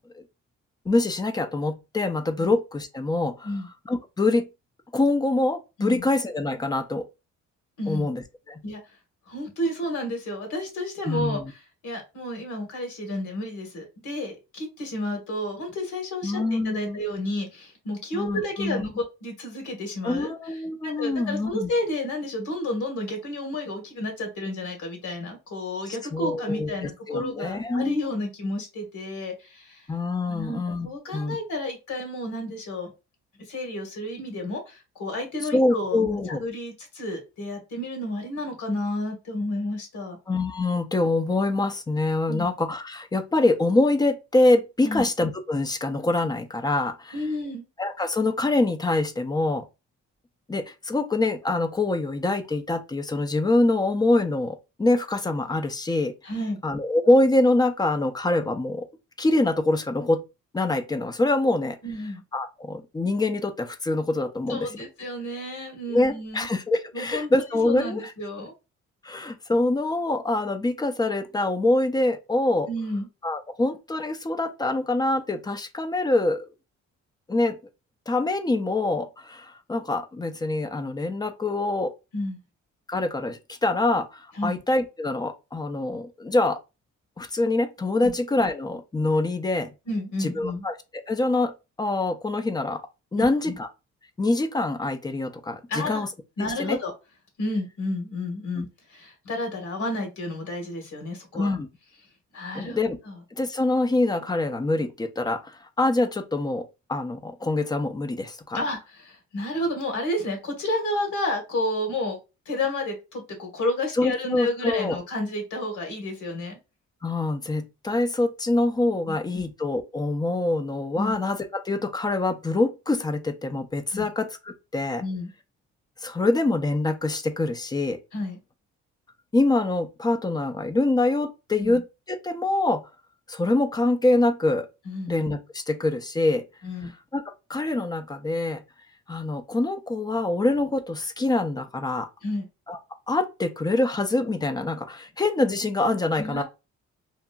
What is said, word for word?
無視しなきゃと思って、またブロックしても、うん。なんかぶり今後もぶりうん。返すんじゃないかなとうん。思うんですよね。いや、ほんとにそうなんですよ。私としても、うん。いや、もう今も彼氏いるんで無理です。で、切ってしまうと、ほんとに最初おっうしゃっていただいたん。ように、もう記うん憶だけがうん。残り続けてしまう。なんかだからそのうんうん。せいで、なんでしょう、どんどんどんどん逆に思いが大きくなっちゃってるんじゃないかみたいな、こう逆効果みそうたいなとですよころがあるね。ような気もしてて。うなんかんうんそう考うん。えたら一回もうなんでしょう、整理をする意味でも、こう相手の意そう図をそう。探りつつでやってみるのもありなのかなって思いました。うーん、って思いますね。うん。なんかやっぱり思い出って美うん。化した部分しか残らないから、うん。なんかその彼に対しても、で、すごくね、あの好意を抱いていたっていうその自分の思いのね、深さもあるし、はい。あの思い出の中の彼はもう綺麗なところしか残らないっていうのは、それはもうね、うん。あの人間にとっては普通のことだと思うんですよ。そうですよね。うね。ん。もうほんで、とにそれそうなんですよ。その、あの美化された思い出を、うん。あのほんとにそうだったのかなっていう確かめる、ね、ためにも、なんか別にあの連絡をうん。彼から来たらはい。会いたいってなら、あの、じゃあ、普通にね、友うん。達くらいのノリで、うんうん自分はうん。返して、え、じゃあ、なああ、この日ならうんうん。何時間、にじかん空いてるよとか、時間をああ、設定なしてね。るほど。うんうんうんうん。だらだら会わないっていうのも大事ですよね、そこは。うん。なるで、ほど。で、その日が彼が無理って言ったら、あ、じゃあちょっともう、あの、今月はもう無理ですとか。あ、なるほど、もうあれですね、こちら側がこう、もう手玉で取ってこう転がしてやるんだそうそうよぐらいのそう。感じでいった方がいいですよね。ああ、絶対そっちの方がいうんうん。いと思うのは、うん。なぜかというと、彼はブロックされてても別うん。アカ作って、うん。それでも連絡してくるし、はい。今のパートナーがいるんだよって言っうん。てても、それも関係なくうん。連絡してくるし、うん。なんか彼の中で、あの、この子は俺のこと好きなんだから、はい。あ会ってくれるはずみたいな、なんか変な自信があんじゃないかな。あ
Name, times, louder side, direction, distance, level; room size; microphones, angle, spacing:
voice 1, 0.9-3.5 3.9-4.5 4.9-7.0 7.9-8.6 11.1-11.5 16.2-17.0 18.1-18.8 20.0-21.7 25.9-28.1 29.9-30.9 31.1-31.4 35.5-36.4 40.3-47.2 47.8-49.7 50.5-56.1 56.6-58.9 59.2-60.2 60.5-61.8 62.3-64.7 65.9-68.1 69.0-72.7 73.2-76.5 77.3-77.6 78.1-81.9 82.9-86.6 87.2-89.7 90.2-90.7 91.1-91.5 91.8-92.8 93.1-93.7 94.2-96.1 96.6-96.8 101.3-101.7 102.5-103.0 103.4-108.6 114.0-115.0 117.0-125.0 126.0-128.0 129.3-131.8 132.1-132.9 133.3-134.7 135.1-136.4 137.1-137.2 137.5-138.6 139.1-142.1 142.7-142.8 143.1-146.4, left 2 dB, 15° left, 0.4 m, -25 dB
voice 2, 9.3-11.4 11.8-20.3 20.8-29.9 30.3-32.9 33.4-40.2 42.3-42.5 44.8-45.1 47.1-47.7 56.2-56.6 61.8-62.2 64.5-66.5 66.9-67.3 67.6-68.5 72.7-73.1 82.1-82.4 84.3-84.6 88.0-88.1 89.9-90.6 93.2-93.5 95.7-96.1 96.4-96.9 97.4-101.5 102.3-102.8 103.0-103.2 108.5-112.2 112.4-116.6 119.1-119.4 121.0-121.1 123.9-124.1 125.0-125.3 128.1-128.4 131.6-131.8 134.8-135.1 136.6-136.9 142.2-142.4 146.2-146.4, left 1 dB, 75° left, 1.3 m, -31 dB
2.9 x 2.4 x 2.2 m
cardioid pair, 90°, 30 cm